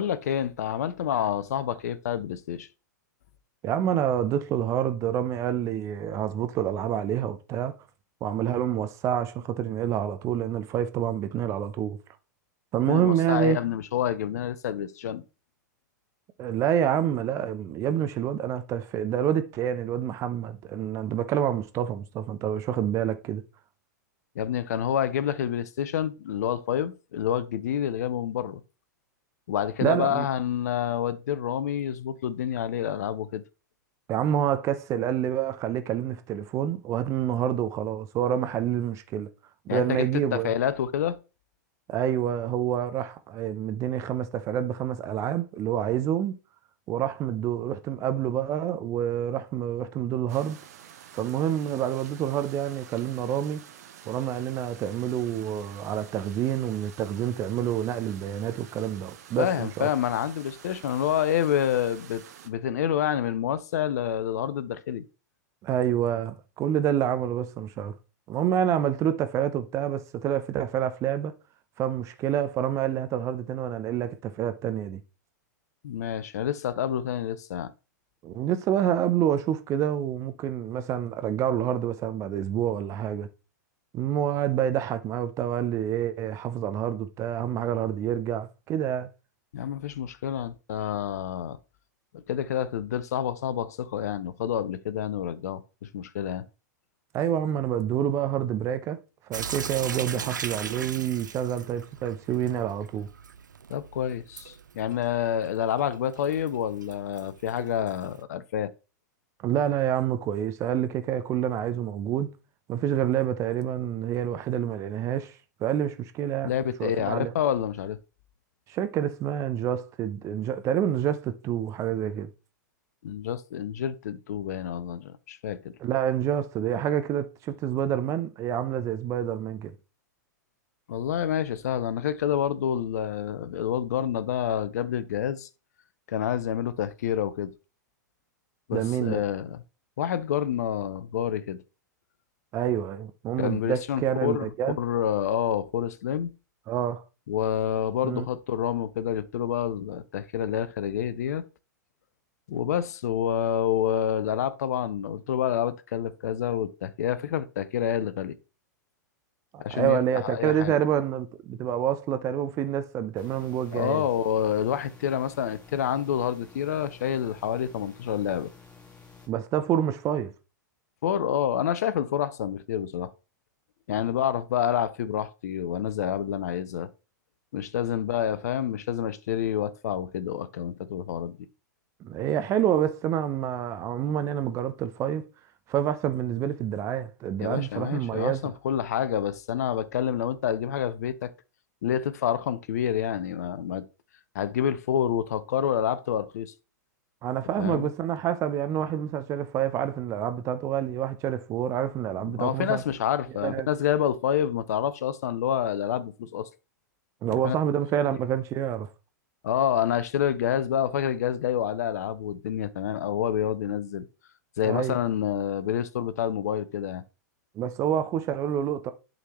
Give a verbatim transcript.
بقول لك ايه، انت عملت مع صاحبك ايه بتاع البلاي ستيشن؟ يا عم انا اديت له الهارد. رامي قال لي هظبط له الالعاب عليها وبتاع، واعملها له موسعه عشان خاطر ينقلها على طول، لان الفايف طبعا بيتنقل على طول. اعمل فالمهم موسع ايه يا يعني. ابني؟ مش هو هيجيب لنا لسه بلاي ستيشن؟ لا يا عم لا. يا ابني مش الواد، انا تف- ده الواد التاني، الواد محمد. ان انت بتكلم عن مصطفى مصطفى انت مش واخد بالك كده. يا ابني كان هو هيجيب لك البلاي ستيشن اللي هو الفايف، اللي هو الجديد اللي جايبه من بره. وبعد كده لا لا بقى هنوديه الرامي يظبط له الدنيا عليه الالعاب وكده. يا عم، هو كسل قال لي بقى خليه يكلمني في التليفون وهات منه هارد وخلاص. هو رامي حل لي المشكله يعني بدل انت ما جبت يجيبه. التفعيلات وكده؟ ايوه، هو راح مديني خمس تفعيلات بخمس العاب اللي هو عايزهم. وراح مدو رحت مقابله بقى، وراح م... رحت مديله الهارد. فالمهم بعد ما اديته الهارد يعني كلمنا رامي. ورامي قال لنا تعملوا على التخزين، ومن التخزين تعملوا نقل البيانات والكلام ده، بس فاهم مش اكتر. فاهم، انا عندي بلاي ستيشن اللي هو ايه ب... بت... بتنقله يعني من الموسع ل- للهارد الداخلي. ايوه، كل ده اللي عمله بس مش اكتر. المهم انا عملت له التفعيلات وبتاع، بس طلع في تفعيله في لعبه فمشكله. فرامي قال لي هات الهارد تاني وانا انقل لك التفعيله التانيه دي. ماشي، لسه هتقابله تاني لسه يعني؟ لسه بقى هقابله واشوف كده، وممكن مثلا ارجعه الهارد مثلا بعد اسبوع ولا حاجه. المهم هو قاعد بقى يضحك معايا وبتاع، وقال لي ايه إيه، حافظ على الهارد وبتاع، اهم حاجه الهارد يرجع كده يعني. يا عم مفيش مشكلة، انت كده كده هتدي لصاحبك، صاحبك ثقة يعني وخده قبل كده يعني ورجعه، مفيش مشكلة يعني. ايوه يا عم، انا بديهوله بقى هارد بريكه، فكده كده هو بيقعد يحافظ عليه ويشغل تايب سي تايب سي وينقل على طول. طب كويس يعني. الألعاب عجباه طيب ولا في حاجة قرفاه؟ لا لا يا عم كويس، قال لي كده كده كل اللي انا عايزه موجود. مفيش غير لعبه تقريبا هي الوحيده اللي ما لقيناهاش، فقال لي مش مشكله يعني، لعبة مش ايه، واقفين عارفها عليها. ولا مش عارفها؟ الشركه اللي اسمها انجاستد انج... تقريبا انجاستد اتنين حاجه زي كده. جاست انجرتد تو باينة والله مش مش فاكر. لا انجاستد هي حاجه كده، شفت سبايدر مان؟ هي عامله زي سبايدر مان كده. والله ماشي سهل، انا كده كده برضو ال- الواد جارنا ده جاب لي الجهاز، كان عايز يعمله تهكيرة وكده. ده بس مين ده؟ آه، واحد جارنا، جاري كده. ايوه ايوه، هم كان بلاي ستيشن اداك يعني فور المجال. فور اه فور سليم. اه. وبرضه مم. خدت الرام وكده، جبت له بقى التأشيرة اللي هي الخارجية ديت وبس و... والألعاب طبعا قلت له بقى الألعاب تتكلف كذا، والتأشيرة فكرة في التأشيرة هي اللي غالية عشان ايوه، اللي هي يفتح أي التأكيدة دي حاجة. تقريبا بتبقى واصله تقريبا، في ناس بتعملها من جوه الجهاز. اه الواحد تيرة مثلا، التيرة عنده الهارد تيرة شايل حوالي تمنتاشر لعبة. بس ده فور مش فايف. فور اه أنا شايف الفور أحسن بكتير بصراحة. يعني بعرف بقى ألعب فيه براحتي وأنزل الألعاب اللي أنا عايزها. مش لازم بقى يا فاهم، مش لازم أشتري وأدفع وكده وأكونتات والحوارات دي. هي حلوه، بس انا ما عموما يعني لما جربت الفايف. فايف احسن بالنسبه لي في الدراعات، يا الدراعات باشا بصراحه ماشي، هو اصلا في مميزه. كل حاجه، بس انا بتكلم لو انت هتجيب حاجه في بيتك ليه تدفع رقم كبير يعني؟ ما, ما ت- هتجيب الفور وتهكره والالعاب تبقى رخيصه. انا أنت فاهمك، فاهم؟ بس انا حسب يعني، واحد مثلا شارف فايف عارف ان الالعاب بتاعته غاليه، واحد شارف فور عارف ان الالعاب ما هو بتاعته في مثلا ناس مش عارفه، في ناس بلاش. جايبه الفايف ما تعرفش اصلا اللي هو الالعاب بفلوس اصلا. هو في ناس صاحبي ده فعلا ما بتشتري. كانش يعرف. اه انا هشتري الجهاز بقى وفاكر الجهاز جاي وعليه العاب والدنيا تمام، او هو بيقعد ينزل زي ايوه، مثلا آه، بلاي ستور بتاع الموبايل كده يعني. بس هو اخوه شغال له لقطه.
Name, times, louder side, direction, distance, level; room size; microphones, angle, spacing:
voice 1, 0.0-2.7 12.9-15.2 24.4-28.6 29.5-33.4 39.7-40.1 40.3-41.2 59.4-65.0 75.8-77.7 89.5-91.6 92.1-95.6 95.9-96.5 103.7-108.7 116.4-118.0 123.0-125.7 130.9-135.5 136.1-137.5 138.7-139.6 140.0-141.6 143.4-144.5 144.8-146.3 147.3-151.4 152.5-158.4 159.6-160.7 163.7-168.5 171.0-173.1 173.9-176.9 177.5-181.4 187.4-191.3 191.8-193.8 194.3-196.5 197.6-197.9 202.2-206.5 207.4-207.6 209.4-214.1 214.6-217.0, left 10 dB, 60° left, 0.6 m, -28 dB
voice 2, 3.6-7.7 8.2-12.0 12.7-13.6 16.4-23.4 29.8-30.3 34.1-39.3 39.7-40.5 41.9-46.4 46.9-50.6 51.1-53.6 54.1-59.9 65.6-68.0 68.3-71.3 71.8-75.0 78.2-83.3 83.9-89.1 97.1-99.0 99.3-103.1 109.4-112.3 112.7-115.3 115.6-116.5 116.8-117.3 118.7-122.3 125.8-129.7 138.7-139.2 142.5-144.8 146.7-147.0 148.0-148.3 159.5-164.0 169.3-170.3 182.0-185.2 185.7-188.5 197.2-202.8 203.4-203.7 207.2-208.9 214.6-215.0 217.6-218.9, right 10 dB, 30° right, 0.7 m, -27 dB
sound 1, 50.3-62.5, right 9 dB, 55° right, 1.0 m, -49 dB
Sink (filling or washing) / Drip, 99.3-108.2, right 7 dB, 75° right, 0.4 m, -39 dB
sound 2, 163.1-169.3, left 4 dB, 10° left, 2.2 m, -51 dB
11.0 x 3.9 x 3.1 m
figure-of-eight pair, 100°, 10 cm